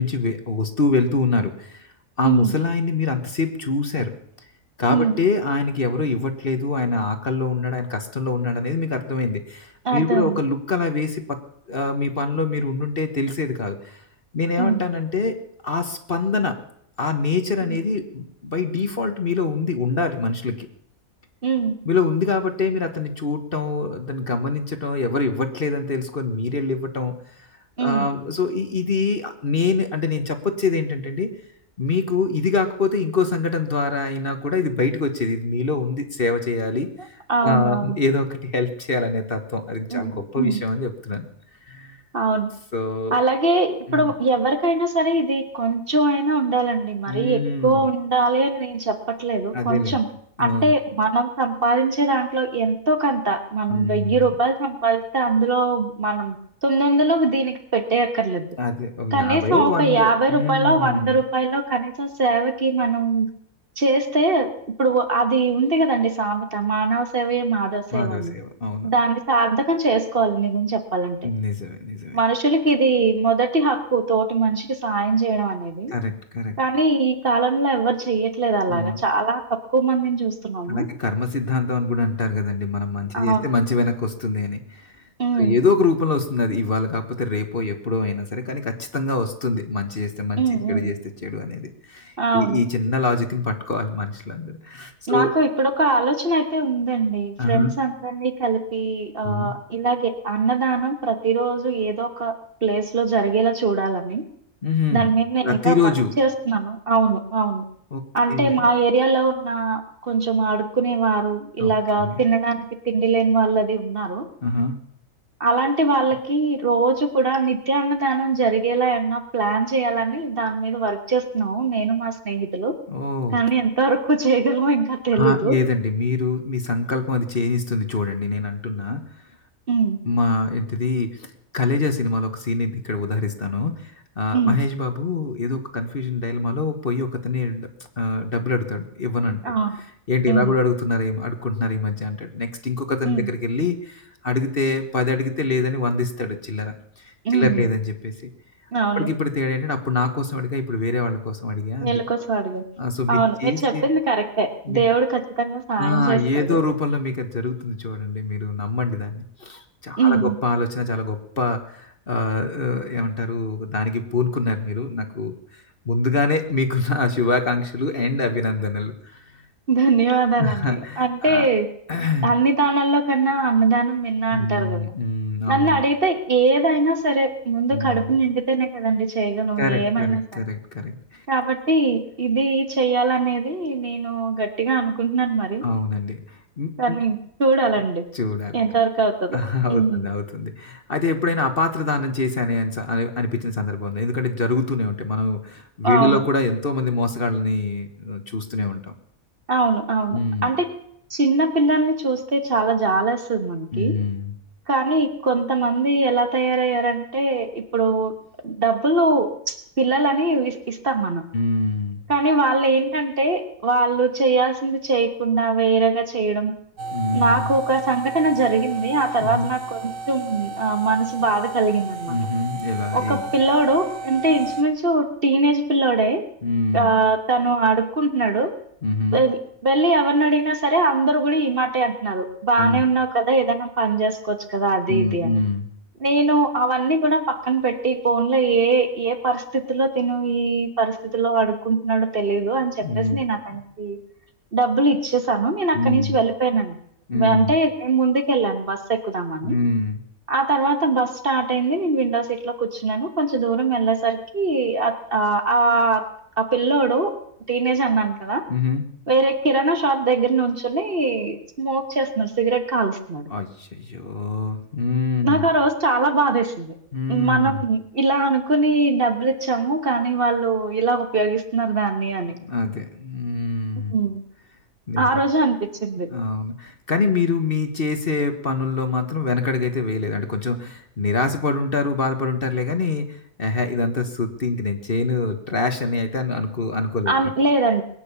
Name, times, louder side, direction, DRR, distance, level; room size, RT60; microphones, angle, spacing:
voice 1, 0.0-1.9 2.2-4.1 4.8-11.4 11.7-14.0 14.3-15.4 15.6-16.5 17.0-20.7 21.8-27.5 27.8-31.3 31.8-41.2 41.7-42.0 42.7-43.2 43.9-44.1 47.1-47.9 49.5-50.0 50.4-50.7 53.7-54.4 58.6-61.2 67.9-68.9 71.2-72.2 75.9-76.5 78.7-79.0 80.7-84.9 85.3-95.3 97.4-97.7 99.2-99.6 104.6-105.1 105.4-106.1 107.9-108.0 108.3-108.7 111.6-111.7 112.0-112.2 114.4-114.8 122.9-123.4 125.1-129.0 130.0-137.7 138.0-139.4 140.1-148.3 148.9-152.0 152.8-153.8 154.6-154.8 155.7-169.4 170.4-171.5 171.9-172.3 174.3-175.8 177.7-178.1 179.6-181.2 185.6-187.0 188.1-188.5 189.3-198.9 200.1-200.5 203.7-204.3 211.3-212.0 216.9-217.5 219.2-219.5 222.1-223.2 226.4-226.9 228.8-229.2 232.6-232.8 234.9-235.7 242.8-243.2 243.5-243.6 245.7-246.2 247.1-247.5 249.4-250.0 258.5-258.8 263.3-265.5 266.9-267.6 272.4-273.9 274.9-275.2 276.1-287.1, left 3 dB, 40° left, 7 dB, 1.4 m, -24 dB
voice 2, 2.2-2.5 4.9-5.2 9.8-10.4 14.6-14.8 17.7-17.8 21.4-21.8 27.8-28.1 37.3-38.0 39.9-40.5 42.1-42.5 43.1-50.1 50.4-56.4 56.6-58.5 59.1-63.3 63.8-64.5 64.8-68.3 68.8-71.2 72.1-75.9 76.6-80.9 83.1-83.4 85.2-85.6 90.4-90.9 92.2-92.6 95.1-104.2 104.9-105.8 106.2-107.6 108.1-114.3 115.4-122.8 123.3-125.6 129.7-130.0 134.3-134.6 139.4-139.7 140.3-140.6 143.0-143.3 147.2-147.7 148.7-149.1 151.8-152.6 153.1-156.6 160.0-160.4 169.7-171.7 172.2-174.9 175.5-180.5 181.3-185.6 186.8-188.0 188.5-189.4 189.7-190.1 195.8-196.2 199.5-200.7 201.1-203.9 204.7-208.2 208.4-211.2 212.1-216.6 217.1-222.2 222.9-226.2 226.7-228.5 229.1-229.4 229.6-235.4 236.0-244.0 244.5-246.8 247.1-249.5 250.3-256.0 256.4-257.1 257.5-258.4 259.1-263.3 265.2-266.7 267.1-272.3 273.9-274.2 275.0-276.1 287.1-287.8, right 3 dB, 40° right, 7 dB, 1.4 m, -21 dB
sound 1, 216.8-224.6, right 4 dB, 65° right, 1.8 m, -33 dB
21.5 x 9.5 x 6.9 m, 0.69 s
omnidirectional pair, 1.5 m